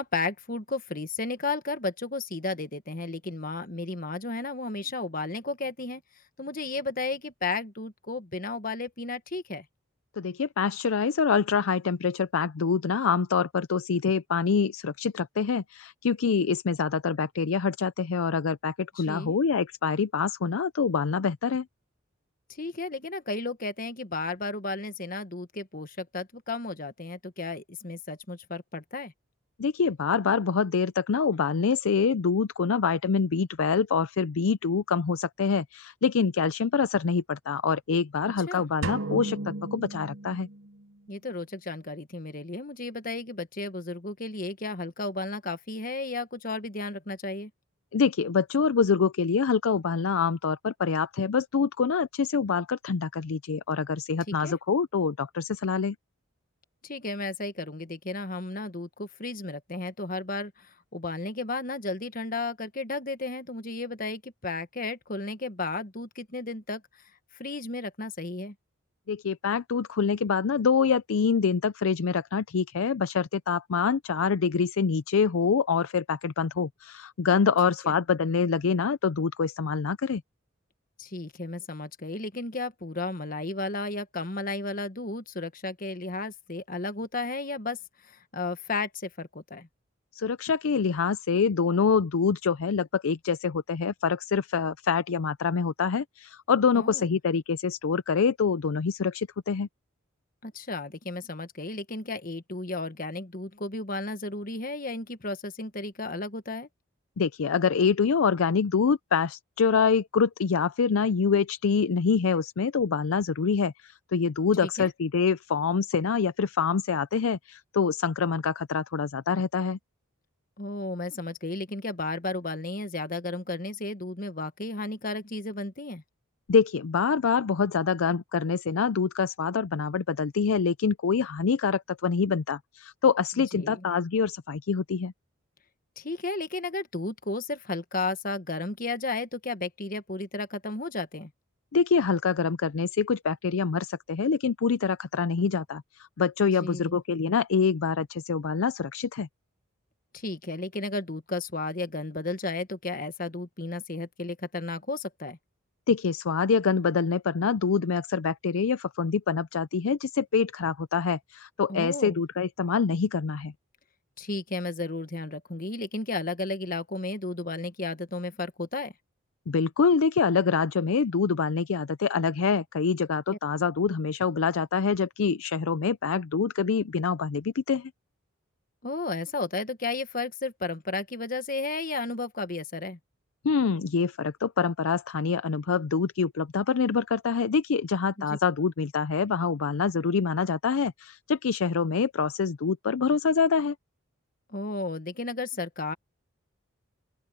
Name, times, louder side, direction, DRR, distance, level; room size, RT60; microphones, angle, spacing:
voice 1, 0.0-6.0 6.4-9.6 18.9-19.4 22.6-29.1 38.5-38.7 41.1-47.5 54.3-54.5 56.8-66.8 67.3-68.5 77.8-77.9 81.0-87.8 88.0-89.7 96.7-97.1 100.4-106.7 114.6-114.9 120.6-126.0 133.5-133.8 136.0-141.3 146.5-147.0 150.1-155.4 161.7-162.2 164.2-168.9 178.8-183.0 188.2-188.4 194.5-195.9, left 3 dB, 40° left, 1.4 m, -33 dB
voice 2, 10.2-21.7 29.6-40.5 47.9-56.0 69.1-80.2 90.1-99.7 107.2-119.8 126.5-135.1 141.7-149.3 155.9-163.5 169.5-177.9 183.4-193.7, left 6 dB, 80° left, 0.5 m, -25 dB
sound 1, 38.8-40.9, right 2 dB, 65° right, 0.9 m, -35 dB
open air
head